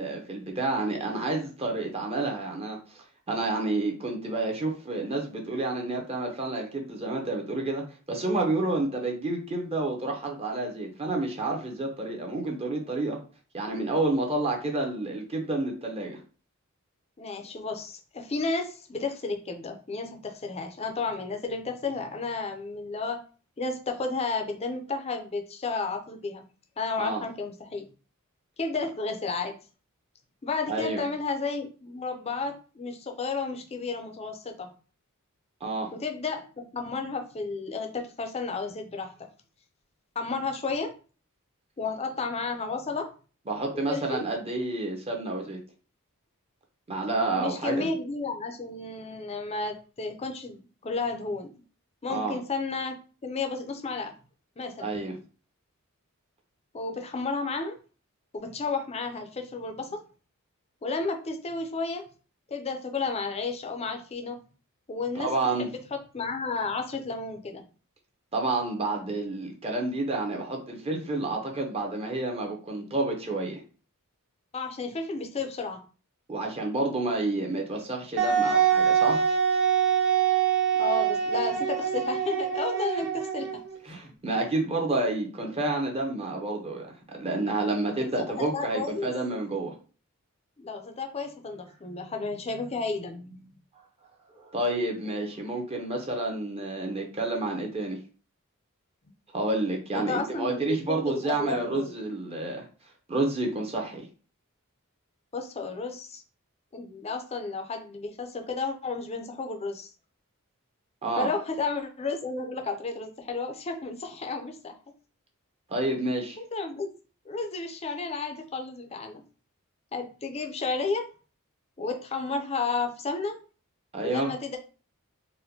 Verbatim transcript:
في البتاع، يعني انا عايز طريقة عملها. يعني انا انا يعني كنت بشوف ناس بتقول يعني ان هي بتعمل فعلا الكبده زي ما انت بتقول كده، بس هما بيقولوا انت بتجيب الكبده وتروح حاطط عليها زيت، فانا مش عارف ازاي الطريقه. ممكن تقولي الطريقه يعني من اول ما اطلع كده ال- الكبده من التلاجة؟ ماشي، بص، في ناس بتغسل الكبدة، في ناس ما بتغسلهاش. انا طبعا من الناس اللي بتغسلها. انا من اللي هو في ناس بتاخدها بالدم بتاعها بتشتغل على طول بيها. انا ما بعرفش اعمل اه. كده، مستحيل. كبدة تتغسل عادي. بعد كده ايوه. بتعملها زي مربعات، مش صغيرة ومش كبيرة، متوسطة. اه. وتبدأ تحمرها في ال... انت بتختار سمنة او زيت براحتك. حمرها شوية، وهتقطع معاها بصلة بحط مثلا وفلفل. قد ايه سمنه او زيت؟ معلقه او مش كمية حاجه؟ كبيرة عشان ما تكونش كلها دهون. ممكن اه. سمنة كمية بسيطة، نص معلقة مثلا. ايوه. وبتحمرها معاها، وبتشوح معاها الفلفل والبصل. ولما بتستوي شوية، تبدأ تاكلها مع العيش أو مع الفينو. والناس طبعا. بتحب تحط معاها عصرة ليمون كده. طبعا بعد الكلام دي ده يعني بحط الفلفل اعتقد بعد ما هي ما بتكون طابت شويه، اه، عشان الفلفل بيستوي بسرعة. وعشان برضه ما ي... ما يتوسخش دم او حاجه، صح؟ اه، بس لا، بس انت تغسلها. الأفضل انك تغسلها. ما اكيد برضه هيكون فيها يعني دم برضه يعني، لانها لما بس تبدا لو تفك غسلتها هيكون فيها دم كويس، من جوه. لو غسلتها كويس هتنضف من بحر، مش هيكون فيها أي دم. طيب ماشي، ممكن مثلا آه، نتكلم عن ايه تاني؟ هقول لك انت يعني انت ما اصلا قلتليش بتحب برضه ازاي اعمل المقليات الرز ايه؟ ال- آه، الرز يكون صحي. بص، هو الرز ده اصلا لو حد بيخس كده هو مش بينصحوه بالرز. فلو اه. هتعمل رز، انا بقول لك على طريقه رز حلوه، سيبك من صحي او مش صحي. طيب ماشي. انت رز رز بالشعريه العادي خالص بتاعنا. هتجيب شعريه وتحمرها في سمنه. ولما ايوه. تدق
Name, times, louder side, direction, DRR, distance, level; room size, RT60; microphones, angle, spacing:
voice 1, 0.0-3.0 3.3-13.2 13.5-16.2 27.0-27.2 30.7-31.0 35.6-35.9 43.5-45.6 46.9-47.9 52.1-52.4 54.8-55.1 65.1-65.7 68.3-73.6 76.3-79.2 83.9-89.7 94.3-98.0 99.3-102.6 103.1-104.0 111.0-111.3 115.7-116.4 123.9-124.3, right 2 dB, 25° right, 2 dB, 0.6 m, -29 dB
voice 2, 17.2-23.2 23.6-26.4 26.8-27.9 28.6-29.5 30.4-34.7 35.9-39.1 40.2-40.9 41.8-43.1 43.7-44.2 47.4-51.5 52.0-54.1 54.6-54.9 56.7-57.8 58.3-60.0 60.8-62.0 62.5-64.4 64.9-65.3 65.6-67.6 74.5-75.8 80.8-83.6 88.0-89.1 90.6-93.5 99.9-101.9 105.3-106.2 106.7-109.9 111.2-114.7 116.4-116.9 117.3-119.2 119.9-121.1 121.8-123.4 124.0-124.6, left 4 dB, 30° left, 5 dB, 0.4 m, -32 dB
Wind instrument woodwind instrument, 78.2-83.8, right 8 dB, 55° right, 1.0 m, -24 dB
4.2 x 2.1 x 2.7 m, 0.37 s
head